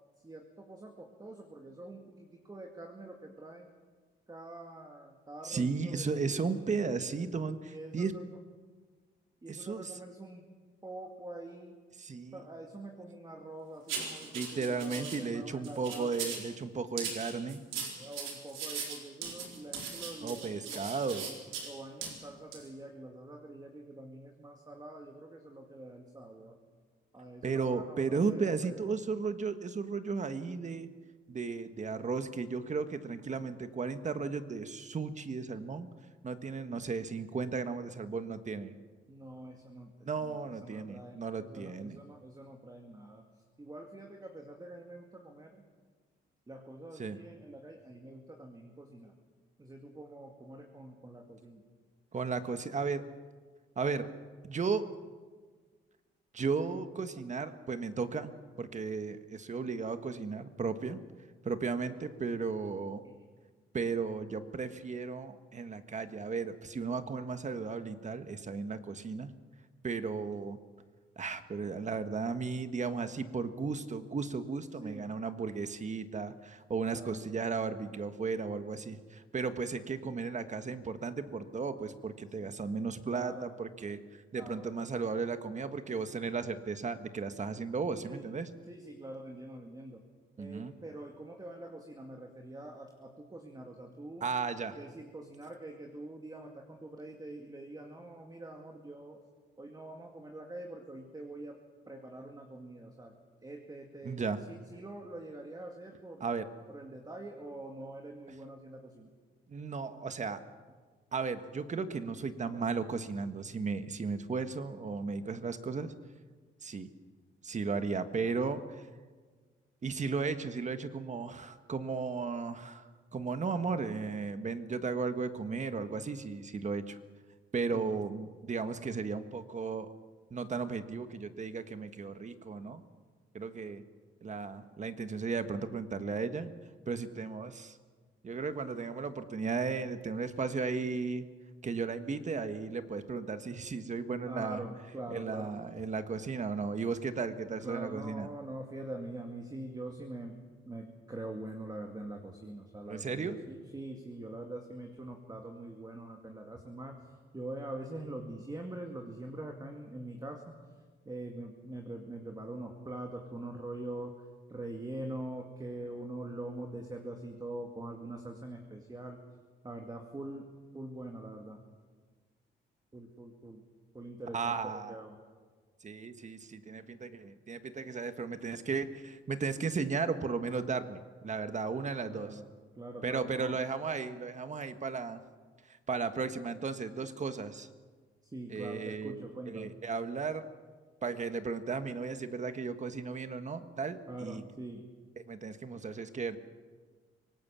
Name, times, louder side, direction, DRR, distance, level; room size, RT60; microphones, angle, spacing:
voice 1, 0.2-3.7 4.3-7.0 7.6-8.2 9.4-10.4 10.8-11.8 12.3-16.4 18.0-20.9 21.6-26.6 27.1-28.8 32.0-32.1 39.1-43.2 43.6-45.7 46.5-49.1 49.6-51.6 63.0-63.2 74.8-75.1 76.9-77.2 82.4-82.5 83.1-83.5 84.4-84.8 88.0-88.3 88.7-90.0 90.4-94.3 94.7-99.2 99.6-101.6 101.9-103.1 103.4-106.3 106.7-109.1 127.7-127.9 144.3-145.6 147.6-150.4 150.6-157.0 157.3-160.5 161.0-169.2 169.6-170.5 170.7-171.6 172.9-173.6 173.9-175.2 182.0-182.5 182.8-183.6 188.3-189.7 194.1-194.9, right 1 dB, 20° right, 2 dB, 2.4 m, -44 dB
voice 2, 5.4-8.1 9.5-9.9 12.0-12.4 14.3-17.6 20.2-21.3 27.4-30.9 31.3-35.9 36.2-38.8 40.0-42.0 47.0-47.2 52.1-53.0 53.8-54.1 54.4-54.8 56.3-61.0 61.4-63.0 63.7-69.3 69.8-70.6 71.2-88.5 90.4-90.7 94.2-94.8 104.0-104.4 106.2-106.4 109.5-110.4 111.1-115.9 116.6-116.9 117.4-118.9 119.8-122.8 123.1-127.0 127.5-129.9 130.3-132.8 133.3-133.8 134.2-136.5 136.9-137.8 138.2-141.2 141.6-144.6 145.1-148.3 152.9-153.4 174.3-174.9 175.8-182.4 183.0-185.2 185.7-187.7 188.5-190.5 191.0-194.4 195.3-196.4, right 4 dB, 35° right, 10 dB, 1.5 m, -35 dB
sound 1, 13.9-15.2 15.6-16.5 17.0-21.7 22.0-22.1 22.5-22.7, right 6 dB, 85° right, 4.4 m, -39 dB
24.5 x 18.5 x 7.1 m, 1.5 s
cardioid pair, 90°, 20 cm